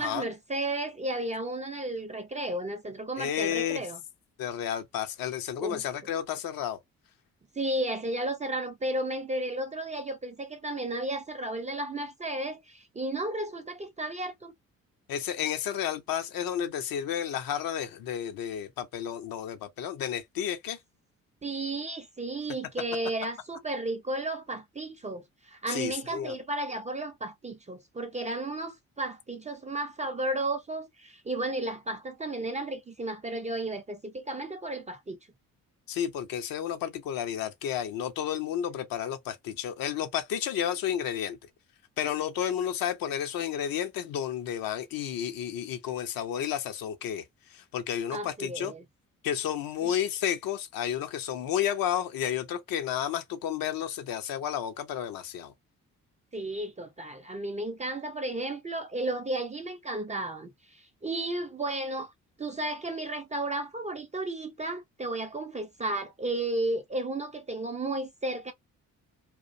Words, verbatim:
las Ajá. Mercedes y había uno en el Recreo, en el Centro Comercial Recreo. Es de Real Paz. El del centro Uf, comercial Recreo está cerrado. sí, ese ya lo cerraron, pero me enteré el otro día, yo pensé que también había cerrado el de las Mercedes y no, resulta que está abierto. Ese, en ese Real Paz es donde te sirven la jarra de, de, de papelón, no, de papelón, de Nestí, ¿es que? Sí, sí, que era súper rico los pastichos. A mí Sí, me encanta señor. ir para allá por los pastichos, porque eran unos pastichos más sabrosos y bueno, y las pastas también eran riquísimas, pero yo iba específicamente por el pasticho. Sí, porque esa es una particularidad que hay. No todo el mundo prepara los pastichos. El- los pastichos llevan sus ingredientes, pero no todo el mundo sabe poner esos ingredientes donde van y, y- y- y con el sabor y la sazón que es. Porque hay unos Así pastichos es. que son muy secos, hay unos que son muy aguados y hay otros que nada más tú con verlos se te hace agua la boca, pero demasiado. Sí, total. A mí me encanta, por ejemplo, eh, los de allí me encantaban. Y bueno, tú sabes que mi restaurante favorito ahorita, te voy a confesar, eh, es uno que tengo muy cerca.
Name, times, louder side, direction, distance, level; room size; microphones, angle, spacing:
voice 1, 0.0-4.0 5.6-5.8 7.6-14.5 21.4-35.2 48.1-48.8 49.8-49.9 56.3-62.1 62.4-68.5, right 2 dB, 15° right, 0.5 m, -33 dB
voice 2, 3.2-3.8 4.4-6.8 15.1-20.8 25.7-26.3 35.9-41.4 42.0-47.2 47.5-48.7 49.2-55.5, left 9 dB, 50° left, 0.6 m, -31 dB
2.4 x 2.1 x 2.5 m
figure-of-eight pair, 40°, 43 cm